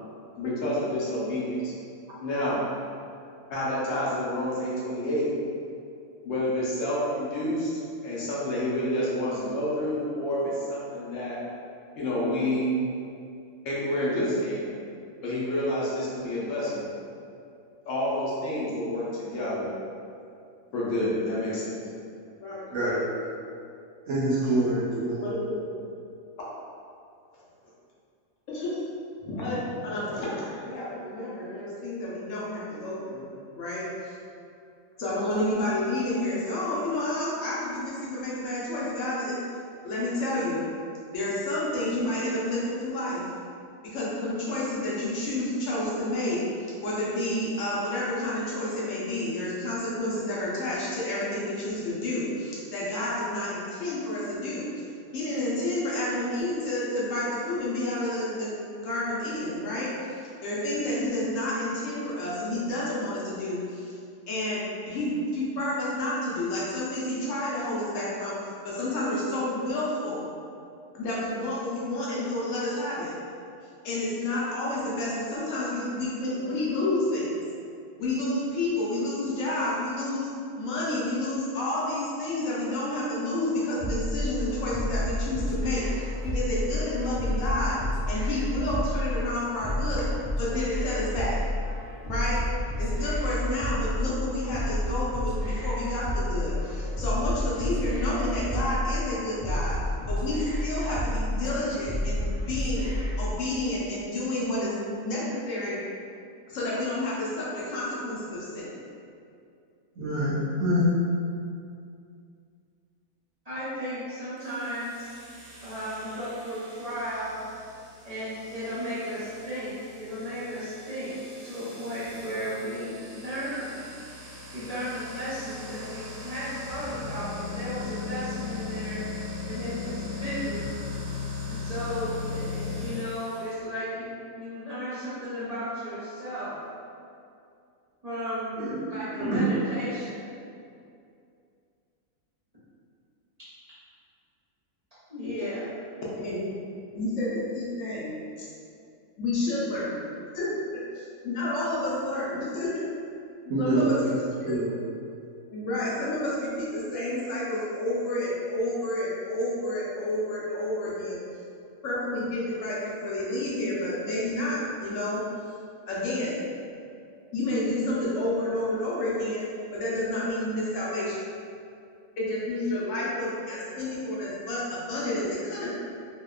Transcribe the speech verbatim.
because of disobedience. Now, how that ties into Romans eight twenty-eight, whether if it's self-induced and something that he really doesn't want us to go through, or if it's something that, you know, we maybe we're in good state, but he realized this to be a blessing. All those things will work together for good, if that makes sense. Right. Right. And his glory as well. But, but um, we have to remember there's things that we don't have to go through, right? So I don't want anybody to leave in here and say, oh, you know, I, I could do this even make a bad choice. God, let me tell you, there are some things you might end up living through life because of some choices that you choose chose to make, whether it be uh, whatever kind of choice it may be. There's consequences that are attached to everything we choose to do that God did not intend for us to do. He didn't intend for Adam and Eve to, to bite the fruit and be out of the, the Garden of Eden, right? There are things that he does not intend for us and he doesn't want us to do. And he prefer us not to do. Like some things he tried to hold us back from, but sometimes we're so willful that we want what we want and he'll let us have it. And it's not always the best. And sometimes we we we lose things. We lose people. We lose jobs. We lose money. We lose all these things that we don't have to lose because of the decisions and choices that we choose to make. He is a good and loving God, and he will turn it around for our good, but then set us back, right? It's good for us now, but look what we had to go through before we got the good. So I want you to leave here knowing that God is a good God, but we still have to be diligent in being obedient and doing what is necessary so that we don't have to suffer the consequences of sin. Right, right. I think sometimes uh, we go through a trial and it'll make us think. It'll make us think to a point where we learn. We learn the lessons that we hadn't thought about, but there was a lesson in there and it was vivid. So, you know, it's like you, you learn something about yourself from like a meditation. Yeah. And you said the key thing. We should learn. Not all of us learn. Some no, of us continue. Right. Some of us repeat the same cycles over and over and over and over and over again, prayerfully getting it right before they leave here, but maybe not. You know, again, you may do something over and over and over again, but that does not mean you miss salvation. It just means your life wasn't as plentiful and as abundant as it could have been.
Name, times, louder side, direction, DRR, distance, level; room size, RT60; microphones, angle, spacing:
voice 1, 0.4-1.7 2.2-2.6 3.5-5.3 6.2-11.4 12.0-12.7 13.6-14.7 15.2-16.9 17.8-19.7 20.7-21.8 22.4-23.0 25.2-25.6 28.5-28.8 29.2-33.3 33.5-34.2 35.0-39.4 39.8-40.6 41.1-43.2 43.9-54.8 55.1-58.5 58.8-63.9 64.3-68.4 68.6-70.3 70.9-73.1 73.8-77.3 78.0-80.3 80.6-87.8 88.1-90.1 90.4-91.4 92.1-92.4 92.8-99.8 100.1-102.9 103.2-105.8 106.5-108.7 146.1-146.4 146.9-148.5 149.2-150.0 150.3-150.5 150.9-152.7 153.4-154.6 155.5-161.2 161.8-165.2 165.9-166.4 167.3-171.2 172.2-175.7, left 1 dB, 70° left, -7 dB, 0.9 m, -30 dB
voice 2, 24.1-25.2 110.0-110.9 138.6-138.8 139.2-139.4 153.5-154.1 154.4-154.7, equal, 65° right, -8 dB, 0.8 m, -25 dB
sound 1, 83.8-103.4, left 1 dB, 45° left, 0.7 m, -30 dB
voice 3, 113.4-115.2 115.6-117.4 118.0-121.2 121.4-123.8 124.5-129.1 129.4-130.6 131.4-136.6 138.0-140.2 145.1-145.8, equal, 40° right, -13 dB, 0.6 m, -34 dB
sound 2, 114.4-133.5, left 4 dB, 85° right, 1.1 m, -38 dB
2.8 x 2.1 x 2.3 m, 2.4 s
omnidirectional pair, 1.5 m